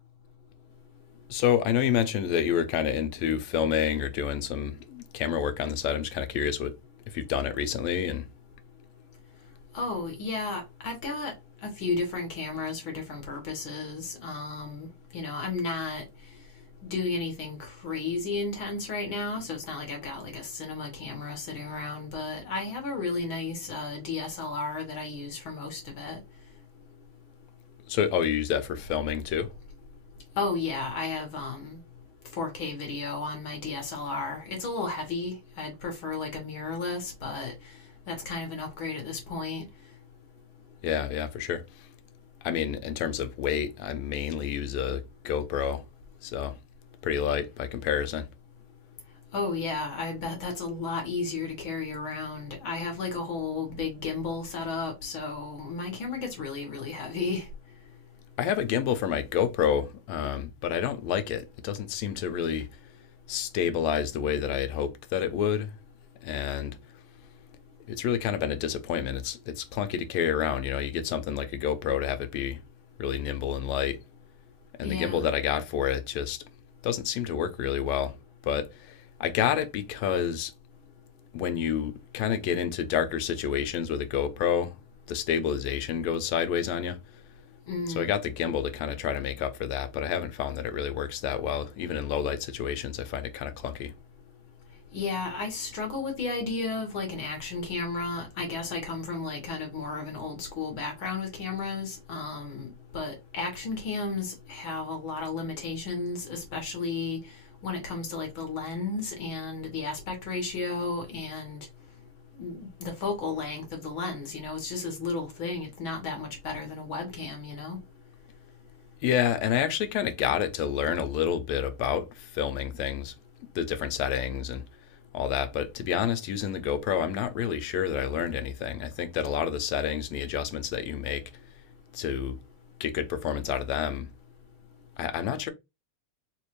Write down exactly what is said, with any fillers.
So I know you mentioned that you were kind of into filming or doing some camera work on the side. I'm just kind of curious what if you've done it recently and Oh, yeah, I've got a few different cameras for different purposes. Um, you know, I'm not doing anything crazy intense right now, so it's not like I've got like a cinema camera sitting around, but I have a really nice uh, D S L R that I use for most of it. So, oh, you use that for filming too? Oh, yeah, I have um, four K video on my D S L R. It's a little heavy. I'd prefer like a mirrorless, but that's kind of an upgrade at this point. Yeah, yeah, for sure. I mean, in terms of weight, I mainly use a GoPro, so pretty light by comparison. Oh yeah, I bet that's a lot easier to carry around. I have like a whole big gimbal set up, so my camera gets really, really heavy. I have a gimbal for my GoPro, um, but I don't like it. It doesn't seem to really stabilize the way that I had hoped that it would, and it's really kind of been a disappointment. It's it's clunky to carry around. You know, you get something like a GoPro to have it be really nimble and light, and the yeah. gimbal that I got for it just doesn't seem to work really well. But I got it because when you kind of get into darker situations with a GoPro, the stabilization goes sideways on you. Mm-hmm. So I got the gimbal to kind of try to make up for that, but I haven't found that it really works that well. Even in low light situations, I find it kind of clunky. Yeah, I struggle with the idea of like an action camera. I guess I come from like kind of more of an old school background with cameras, um, but action cams have a lot of limitations, especially when it comes to like the lens and the aspect ratio and the focal length of the lens. You know, it's just this little thing. It's not that much better than a webcam, you know? Yeah, and I actually kind of got it to learn a little bit about filming things, the different settings and all that, but to be honest, using the GoPro, I'm not really sure that I learned anything. I think that a lot of the settings and the adjustments that you make to get good performance out of them, I, I'm not sure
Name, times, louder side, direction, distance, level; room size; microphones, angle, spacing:
voice 1, 1.3-6.7 7.1-8.3 27.9-29.5 40.8-41.9 42.4-45.8 46.2-46.6 47.0-48.3 58.4-62.7 63.3-65.7 66.2-66.8 67.9-72.6 73.0-74.0 74.8-76.4 76.8-78.2 78.4-80.5 81.3-84.8 85.1-87.0 88.0-93.9 119.0-123.1 123.6-124.6 125.1-131.2 131.9-132.4 132.8-134.1 135.0-135.5, left 9 dB, 75° left, 1.8 m, -29 dB
voice 2, 9.7-11.3 11.6-14.9 15.1-16.0 16.9-26.2 30.4-31.8 32.4-37.5 38.1-39.6 49.3-57.5 74.8-75.2 87.7-88.1 94.9-107.2 107.6-111.6 112.3-117.8, left 4 dB, 55° left, 1.7 m, -33 dB
5.0 x 2.6 x 3.0 m
omnidirectional pair, 3.4 m